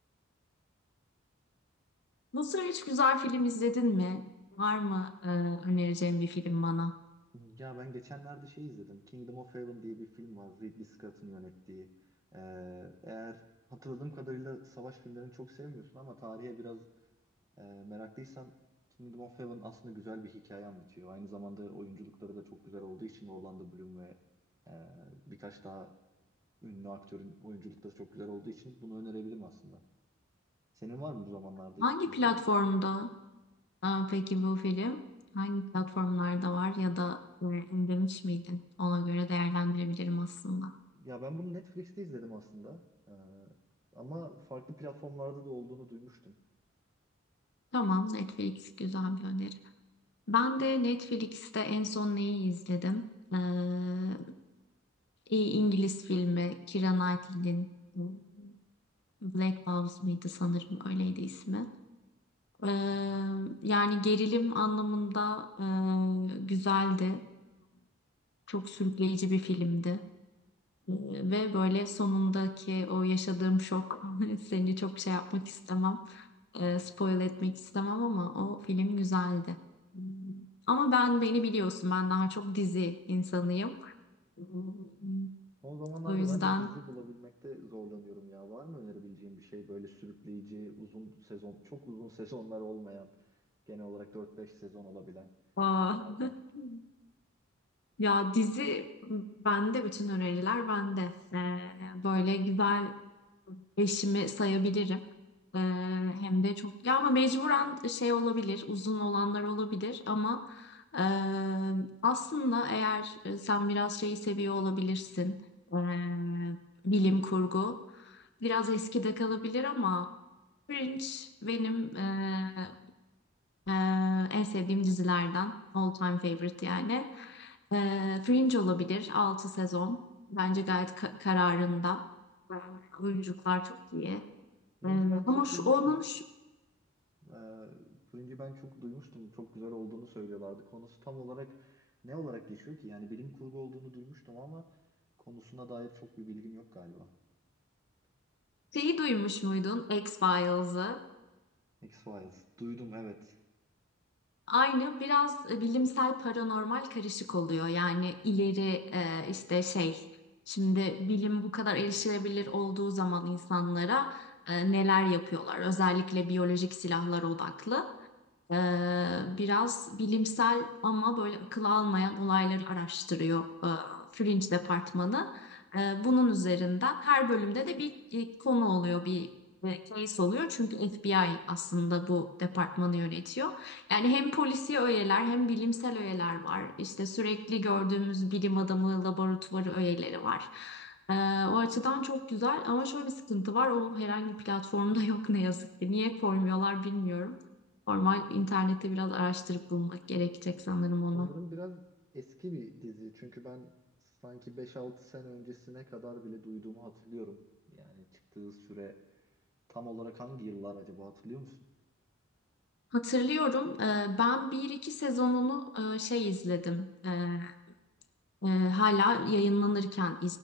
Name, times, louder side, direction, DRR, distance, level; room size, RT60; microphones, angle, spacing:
voice 1, 2.3-4.2 4.5-7.0 31.8-33.1 33.8-35.0 35.3-40.7 47.7-49.5 50.3-54.2 55.3-57.7 57.9-58.5 59.2-61.7 62.6-67.2 68.5-70.0 70.9-76.2 76.5-79.6 79.9-83.9 84.4-85.3 86.1-86.7 95.6-96.8 98.0-102.9 103.5-105.0 105.5-115.4 115.7-116.6 116.8-117.8 118.4-120.1 120.7-122.7 123.7-130.0 130.3-132.0 132.5-134.3 134.8-136.2 148.7-151.0 154.5-160.0 160.5-167.9 168.5-179.3 179.6-197.4 197.9-201.3 212.9-217.5 218.4-220.4, left 2 dB, 55° left, 8 dB, 0.7 m, -30 dB
voice 2, 7.3-11.9 12.3-13.4 13.7-16.8 17.6-18.5 19.0-24.2 24.7-25.9 26.6-29.8 30.8-32.4 41.0-42.8 43.1-43.5 43.9-46.3 62.9-63.0 76.7-76.8 85.6-93.1 93.7-95.3 95.7-96.3 134.8-136.0 137.2-144.6 145.3-147.1 151.8-153.4 201.1-201.8 202.1-203.7 204.2-207.4 207.7-208.9 209.7-211.6, right 1 dB, 15° right, 5 dB, 0.8 m, -45 dB
18.5 x 18.5 x 2.5 m, 1.1 s
head